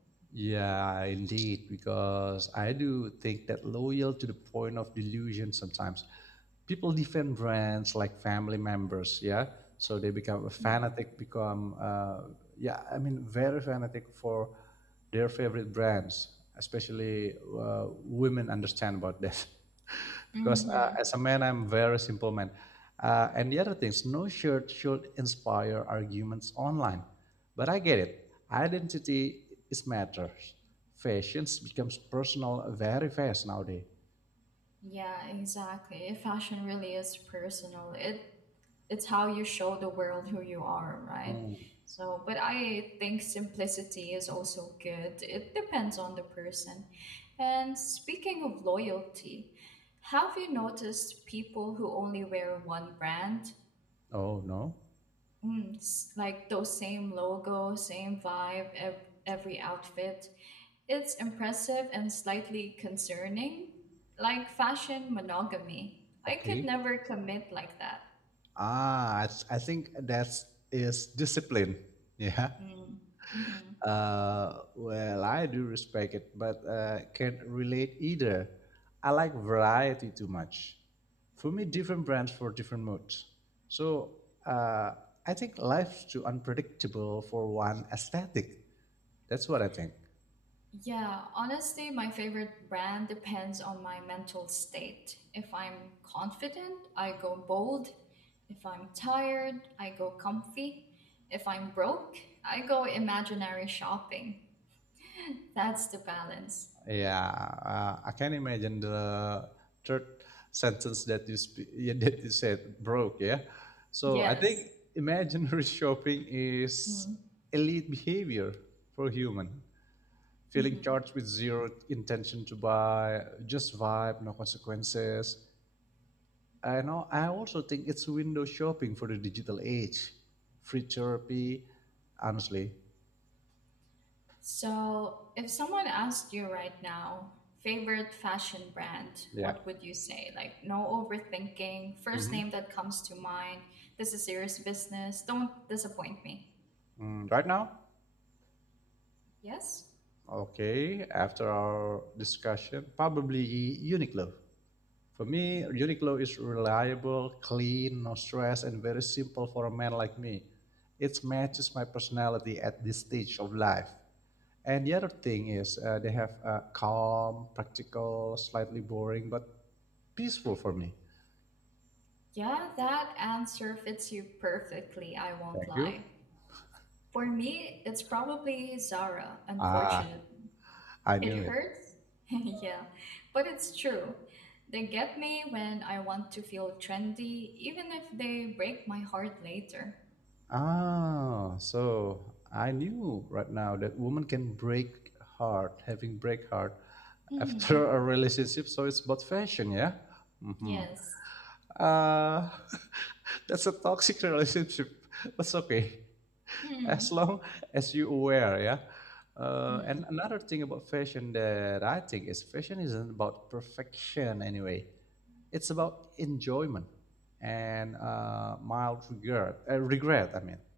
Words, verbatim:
Yeah, indeed, because I do think that loyal to the point of delusion sometimes. People defend brands like family members, yeah. So they become a fanatic, become, uh, yeah, I mean, very fanatic for their favorite brands, especially uh, women understand about that. Because uh, Mm-hmm. as a man, I'm very simple man. Uh, and the other things, no shirt should inspire arguments online. But I get it. Identity is matters. Fashions becomes personal very fast nowadays. Yeah, exactly. Fashion really is personal. It it's how you show the world who you are, right? Mm, So, but I think simplicity is also good. It depends on the person. And speaking of loyalty, have you noticed people who only wear one brand? oh no. Mm, s- like those same logo, same vibe, ev- every outfit. It's impressive and slightly concerning, like fashion monogamy. I could Okay. never commit like that. Ah, I, I think that is discipline. Yeah. Mm. Hmm. Uh, well, I do respect it, but uh, can't relate either. I like variety too much. For me, different brands for different moods. So uh, I think life's too unpredictable for one aesthetic. That's what I think. Yeah, honestly, my favorite brand depends on my mental state. If I'm confident, I go bold. If I'm tired, I go comfy. If I'm broke, I go imaginary shopping. That's the balance. Yeah, uh, I can imagine the third sentence that you spe- yeah, that you said broke. Yeah, so I Yes. think imaginary shopping is Mm-hmm. elite behavior for human. Feeling Mm-hmm. charged with zero intention to buy, just vibe, no consequences. I know. I also think it's window shopping for the digital age. Free therapy, honestly. So, if someone asked you right now, favorite fashion brand, Yeah. what would you say? Like, no overthinking, first Mhm. name that comes to mind. This is serious business. Don't disappoint me. Mm, right now, Yes? okay. After our discussion, probably Uniqlo. For me, Uniqlo is reliable, clean, no stress, and very simple for a man like me. It matches my personality at this stage of life. And the other thing is, uh, they have a calm, practical, slightly boring, but peaceful for me. Yeah, that answer fits you perfectly, I won't Thank you. lie. For me, it's probably Zara, Ah, unfortunately. I It knew it. hurts, yeah, but it's true. They get me when I want to feel trendy, even if they break my heart later. Ah, so I knew right now that woman can break heart, having break heart after a relationship. So it's about fashion, yeah. Hmm. Yes. Uh, that's a toxic relationship. That's okay, as Hmm. long as you aware, yeah. Uh, and Hmm. another thing about fashion that I think is fashion isn't about perfection anyway. It's about enjoyment and uh, mild regret. Uh, regret, I mean.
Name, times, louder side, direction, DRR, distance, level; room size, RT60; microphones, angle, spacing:
voice 1, 0.3-6.4 6.7-9.5 9.8-11.1 11.3-14.5 15.1-16.3 16.6-19.5 19.9-27.0 27.6-28.1 28.5-29.4 29.7-30.5 31.0-33.8 41.3-41.6 54.1-54.8 66.5-66.6 68.6-70.4 70.7-71.8 72.2-72.5 73.2-78.5 79.0-80.7 81.4-83.2 83.7-84.1 84.4-84.9 85.3-88.4 89.3-89.9 106.8-109.5 109.8-114.6 115.0-117.1 117.5-118.6 119.0-119.6 120.5-125.4 126.6-130.1 130.7-131.6 132.2-132.7 139.3-139.5 142.1-142.4 147.0-147.7 150.3-154.3 155.2-160.4 161.0-163.9 164.6-169.4 170.2-170.9 175.5-175.9 176.5-176.7 179.6-180.1 180.6-181.5 182.5-182.8 190.5-192.2 192.5-194.8 195.3-197.1 197.4-206.0 206.5-214.8 215.5-216.9 217.4-220.6, right 2 dB, 15° right, 15 dB, 0.4 m, -33 dB
voice 2, 20.3-21.0 34.8-38.2 38.9-53.5 55.4-59.0 59.3-63.7 64.2-65.9 66.2-68.0 72.6-73.0 73.3-73.7 90.7-98.2 98.6-100.7 101.3-104.4 105.0-106.6 114.1-114.4 116.9-117.2 120.5-120.9 134.4-137.3 137.6-146.4 149.4-149.8 155.4-155.6 172.3-176.0 177.1-180.2 181.2-181.7 182.3-189.9 197.3-197.8 200.6-201.0 206.6-207.1 209.7-210.0 215.3-215.4, right 2 dB, 35° right, 1 dB, 1.3 m, -37 dB
21.5 x 11.0 x 2.8 m, 0.72 s
head